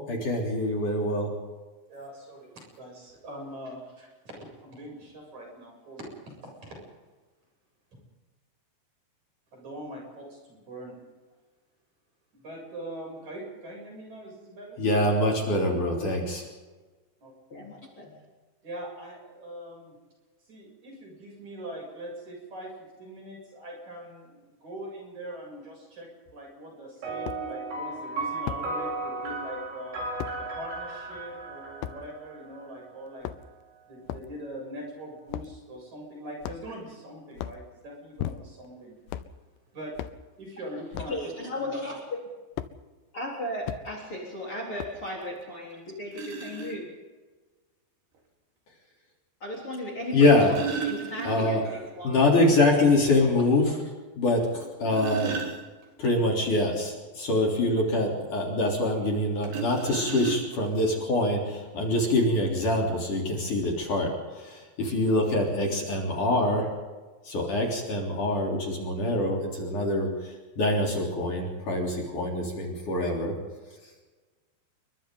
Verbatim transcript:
I can't hear you very well. Yeah, sorry, guys. I'm uh, I'm doing the chef right now. Hold on. I don't want my pots to burn. But um, can you can you hear me now? Is this better? Yeah, much better, bro. Thanks. Okay. Yeah, I um see if you give me like let's say five fifteen minutes, I can go in there and just check like what they're saying, like what is the reason. I don't know if they did like uh, a partnership or whatever, you know, like or like they, they did a network boost or something. Like there's gonna be something, right? It's definitely gonna be something. But if you're looking at So it I was from other assets or other private coins, did they do the same move? I was wondering, anybody Yeah, else understanding uh, assets one? not exactly the same move, but uh, pretty much yes. So if you look at, uh, that's why I'm giving you not, not to switch from this coin. I'm just giving you examples so you can see the chart. If you look at X M R, so X M R, which is Monero, it's another dinosaur coin, privacy coin that's been forever.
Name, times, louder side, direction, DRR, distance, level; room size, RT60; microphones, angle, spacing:
voice 1, 0.1-1.3 14.8-16.4 50.1-50.5 51.2-51.6 52.0-53.7 54.2-55.4 56.0-64.1 64.3-66.7 67.2-73.3, left 2 dB, 45° left, -1 dB, 4.8 m, -25 dB
voice 2, 1.9-6.1 6.4-6.8 9.5-11.0 12.3-14.8 17.2-17.3 18.6-20.0 20.4-22.7 23.0-30.0 30.4-33.3 33.9-39.0 39.7-40.0 40.4-41.2 41.5-41.8, right 1 dB, 40° right, 0 dB, 8.7 m, -42 dB
voice 3, 17.5-18.2 41.1-42.2 43.1-46.9 49.4-50.5 50.8-52.2 52.8-52.9 53.7-53.8, left 1 dB, 30° left, -3 dB, 4.3 m, -36 dB
sound 1, 26.3-26.4 27.3-27.4 28.5-28.7 30.2-30.4 31.8-32.0 33.1-33.6 34.1-34.3 35.3-35.6 36.4-36.8 37.3-37.6 38.2-38.7 39.1-39.3 40.0-40.2 40.9-41.2 42.6-42.7 43.6-43.8 44.8-45.1, left 12 dB, 80° left, 3.0 m, -35 dB
sound 2, 27.0-32.8, right 3 dB, 80° right, 6.9 m, -35 dB
sound 3, 45.4-45.5 46.1-46.8 48.1-48.2 50.0-51.8 52.1-52.2 52.6-52.7 53.2-53.3 54.6-56.1 59.4-60.8 61.7-61.8 62.1-62.3, right 7 dB, 65° right, 5.8 m, -35 dB
29.0 x 23.5 x 3.9 m, 1.3 s
omnidirectional pair, 5.1 m